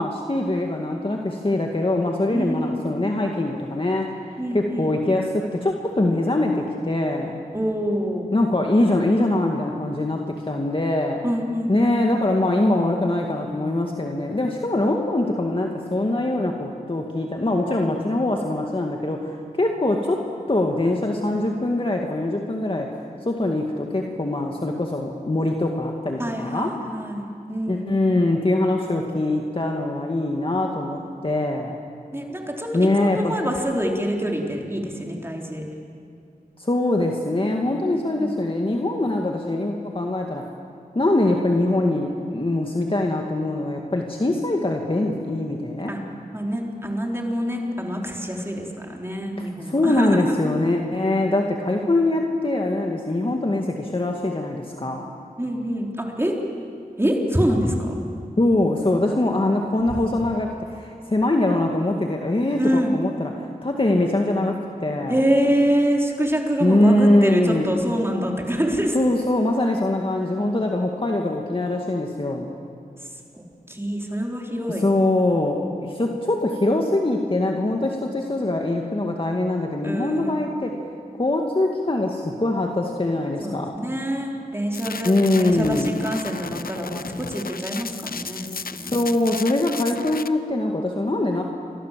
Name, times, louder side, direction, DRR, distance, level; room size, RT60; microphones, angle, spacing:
voice 1, 0.0-7.4 8.3-11.2 11.7-20.2 20.5-22.9 23.2-26.7 27.7-31.8 32.7-33.4 36.6-40.4 40.9-46.0 49.4-55.1 58.4-65.2 66.6-67.7 68.9-72.5 74.7-80.7 81.1-83.8 85.0-86.0 88.7-91.4, left 2 dB, 35° left, 1 dB, 2.1 m, -23 dB
voice 2, 2.3-2.7 4.4-5.0 7.5-8.3 11.2-12.1 26.2-27.9 32.1-32.7 33.0-35.6 38.1-38.4 45.9-46.0 46.3-50.3 55.4-56.3 57.0-58.0 59.9-60.0 62.6-63.0 65.1-69.0 73.3-74.8 79.8-80.6 83.4-88.5 88.8-89.0, equal, 15° right, 0 dB, 4.1 m, -26 dB
sound 1, 84.7-90.3, left 5 dB, 85° left, 0.7 m, -34 dB
29.5 x 23.5 x 7.6 m, 2.3 s
wide cardioid pair, 65°, 15 cm